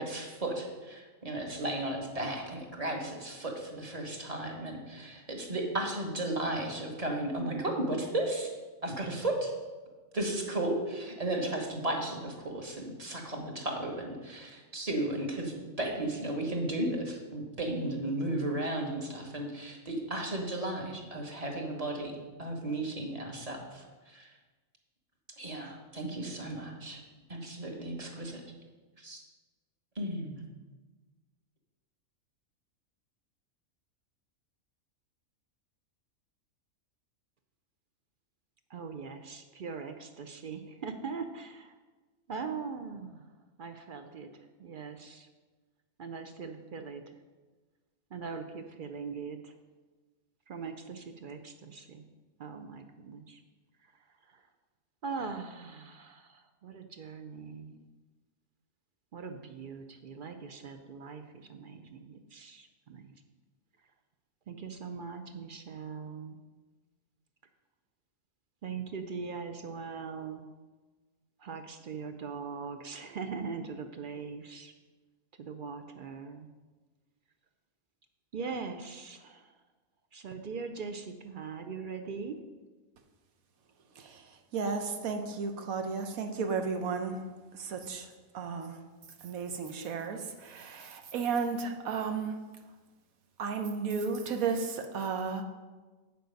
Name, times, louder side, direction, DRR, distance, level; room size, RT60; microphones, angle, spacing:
voice 1, 0.0-8.5 8.8-9.5 10.1-24.3 25.4-27.0 27.3-28.4 29.0-29.2 30.0-30.4, right 1 dB, 30° right, 1 dB, 1.2 m, -34 dB
voice 2, 38.7-41.8 42.3-43.3 43.6-45.3 46.0-47.2 48.1-49.5 50.5-52.0 52.4-53.4 53.8-54.5 55.0-57.8 59.1-63.1 63.8-63.9 64.5-66.4 68.6-70.5 71.4-74.7 75.4-76.5 78.3-79.6 80.1-82.4, right 5 dB, 60° right, 7 dB, 0.5 m, -41 dB
voice 3, 84.0-87.2 87.5-88.1 88.3-88.8 89.2-92.4 93.4-95.4, right 5 dB, 85° right, 6 dB, 1.3 m, -33 dB
8.0 x 6.7 x 5.2 m, 1.3 s
omnidirectional pair, 1.4 m